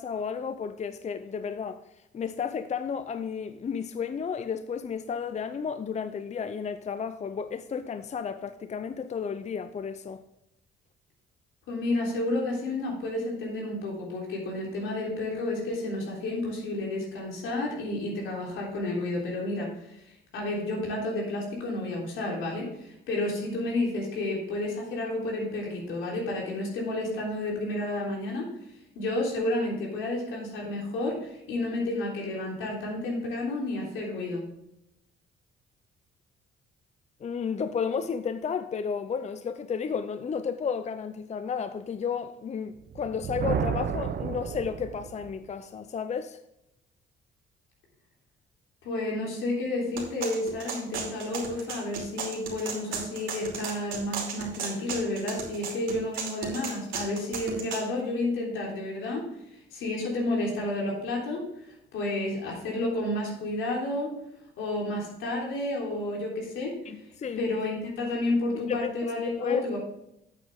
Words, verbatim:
o algo porque es que de verdad me está afectando a mi, mi sueño y después mi estado de ánimo durante el día y en el trabajo. Estoy cansada prácticamente todo el día por eso. Pues mira, seguro que así nos puedes entender un poco, porque con el tema del perro es que se nos hacía imposible descansar y, y trabajar con el ruido. Pero mira, a ver, yo platos de plástico no voy a usar, ¿vale? Pero si tú me dices que puedes hacer algo por el perrito, ¿vale? Para que no esté molestando de primera hora de la mañana, yo seguramente pueda descansar mejor y no me tenga que levantar tan temprano ni hacer ruido. Mm, Lo podemos intentar, pero bueno, es lo que te digo, no, no te puedo garantizar nada, porque yo mm, cuando salgo al trabajo no sé lo que pasa en mi casa, ¿sabes? Pues no sé qué decirte, Sara, inténtalo, porfa, a ver si podemos así estar más, más tranquilos, de verdad, si es que yo no vengo de malas, a ver si entre las dos yo voy a intentar, de verdad, si eso te molesta lo de los platos, pues hacerlo con más cuidado o más tarde o yo qué sé, Sí, pero intenta también por tu parte, simplemente ¿vale? Lo explico. otro.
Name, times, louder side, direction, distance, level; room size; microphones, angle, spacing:
voice 1, 0.0-1.8 2.1-10.2 37.2-46.4 66.8-67.4 68.5-68.9 69.3-69.8, left 6 dB, 35° left, 0.5 m, -32 dB
voice 2, 11.7-20.0 20.3-28.5 28.9-34.4 48.8-59.2 59.7-61.4 61.9-64.1 64.6-66.8 67.4-69.8, left 2 dB, 85° left, 3.5 m, -31 dB
Thunder, 42.8-45.5, right 7 dB, 55° right, 0.8 m, -32 dB
sound 1, 50.0-57.9, right 5 dB, 85° right, 2.8 m, -35 dB
8.4 x 8.2 x 3.6 m
cardioid pair, 90°, 20 cm